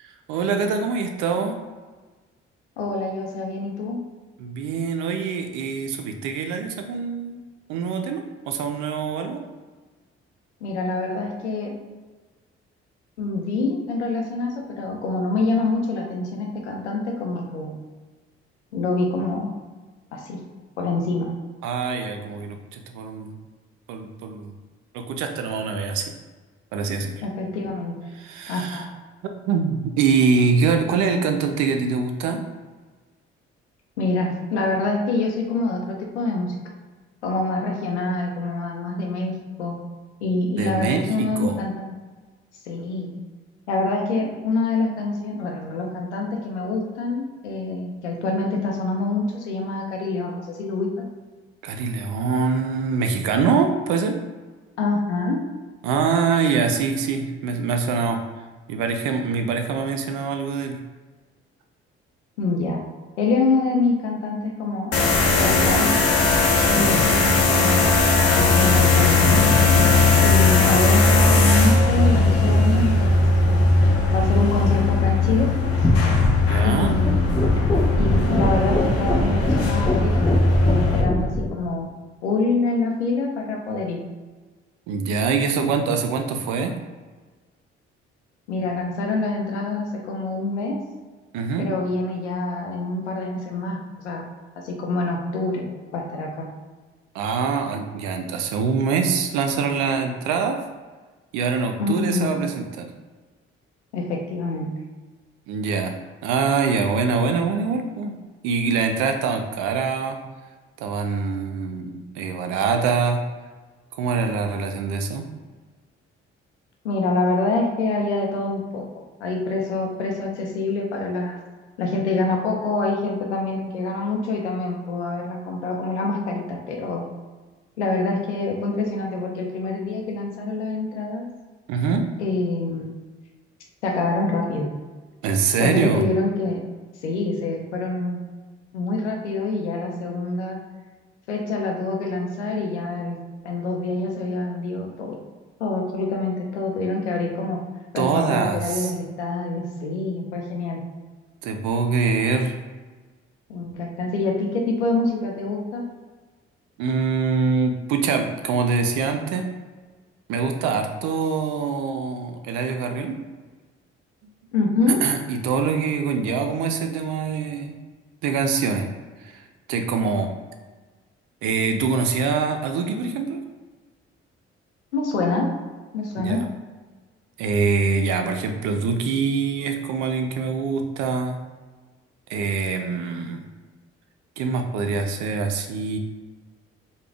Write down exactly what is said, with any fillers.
Hola Cata, ¿cómo has estado? Hola, yo sea bien, ¿y tú? Bien, oye, eh, ¿supiste que Eladio sacó un, un nuevo tema? O sea, un nuevo álbum. Mira, la verdad es que mm, vi en relación a eso, pero como no me llama mucho la atención este cantante, como que lo vi como así, por encima. Ah, ya, como que lo escuchaste por un... Por, por- lo escuchaste nomás una vez así, por así decirlo. Efectivamente. Ajá. ¿Y qué- cuál es el cantante que a ti te gusta? Mira, la verdad es que yo soy como de otro tipo de música, como más regional, como más, más de México. Y, y De la verdad es que uno de mis México. cantantes, sí, la verdad es que una de las canciones, bueno, de los cantantes que me gustan, eh, que actualmente está sonando mucho, se llama Cari León, no sé si lo ubicas. Cari León. ¿Mexicano? ¿Puede ser? Ajá. Ah, ya, sí, sí, me, me ha sonado. Mi pareja, mi pareja me ha mencionado algo de él. Ya. Él es uno de mis cantantes como favoritos. Eh, él tiene mucha voz. Y ahora próximamente, el otro año, va a ser un concierto acá en Chile. ¿Ya? Y, y la verdad es que estaba muy emocionada por ir. Estoy esperando así como full en la fila para poder ir. ¿Ya? ¿Y eso cuánto, hace cuánto fue? Mira, lanzaron las entradas hace como un mes, Ujú. pero viene ya en un par de meses más. O sea, así como en octubre va a estar acá. Ah, ya, ent- hace un mes lanzaron la entrada y ahora en octubre se va a Ujú, presentar. efectivamente. Ya. Ah, ya, buena, buena, buena, igual, po. Y las entradas estaban caras, estaban eh, baratas. ¿Cómo era la relación de eso? Mira, la verdad es que había de todo un poco. Hay precio, precio accesible para la, la gente que gana poco, hay gente también que gana mucho y también pudo haberlas comprado como la mascarita, pero la verdad es que fue impresionante porque el primer día que lanzaron las entradas Ujú. eh, se acabaron rápido. ¿En Después serio? tuvieron que, sí, se fueron muy rápido y ya la segunda fecha la tuvo que lanzar y ya el- en dos días ya se había vendido todo, todo, absolutamente todo. Tuvieron que abrir como los espacios laterales del Todas. estadio. Sí, fue genial. Te puedo creer. Impactante. ¿Y a ti qué tipo de música te gusta? Mm, pucha, como te decía antes, me gusta harto Eladio Carrión. Ujú. Y todo lo que conlleva como ese tema de, de canciones. Que como, eh, ¿tú conocías a Duki, por ejemplo? Me suena, me suena. Ya. Eh, ya, por ejemplo, Duki es como alguien que me gusta. Eh, ¿quién más podría ser así?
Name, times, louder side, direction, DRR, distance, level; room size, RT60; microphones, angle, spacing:
voice 1, 0.3-1.6 4.4-7.4 7.7-9.4 21.6-23.3 23.9-24.5 24.9-26.1 26.7-27.1 28.2-28.8 29.5-32.4 40.6-41.6 51.6-54.2 55.8-58.2 58.7-60.8 76.5-76.9 84.9-86.7 91.3-91.7 97.1-100.6 101.3-102.9 105.5-105.9 106.2-108.2 108.4-110.2 110.8-113.2 114.0-115.3 131.7-132.0 135.2-136.0 147.9-148.9 151.4-152.5 156.8-159.4 160.3-163.2 165.0-167.8 168.2-168.9 169.2-169.4 169.7-170.3 171.4-173.4 176.2-176.4 177.4-181.4 182.3-183.4 184.4-186.0, right 5 dB, 60° right, 5 dB, 0.6 m, -24 dB
voice 2, 2.8-4.0 10.6-11.7 13.2-17.8 18.7-19.5 20.1-20.4 20.8-21.3 27.2-27.9 28.5-28.9 34.0-36.5 37.2-39.3 39.6-39.8 40.2-41.8 42.7-43.1 43.7-51.0 54.8-55.4 62.4-62.8 63.2-64.9 65.4-66.0 66.6-68.0 68.4-69.5 70.2-73.2 73.5-73.7 74.1-75.5 76.6-77.3 78.0-80.3 80.6-81.9 82.2-84.0 88.5-90.8 91.6-94.2 94.6-95.6 95.9-96.5 101.8-102.4 103.9-104.7 116.8-118.8 119.2-121.4 121.8-127.0 127.8-131.3 132.2-133.0 133.8-134.7 135.6-136.6 137.0-138.2 138.7-140.6 141.3-143.2 143.4-145.2 145.6-147.6 147.9-150.8 153.5-155.8 164.5-165.0 174.9-175.5 175.9-176.4, left 3 dB, 80° left, 1 dB, 0.7 m, -25 dB
sound 1, 64.9-81.0, left 3 dB, 45° left, 0.8 m, -18 dB
wind tube, 75.8-81.5, left 1 dB, 10° left, 0.6 m, -23 dB
5.0 x 2.4 x 3.3 m, 1.3 s
figure-of-eight pair, 40°, 34 cm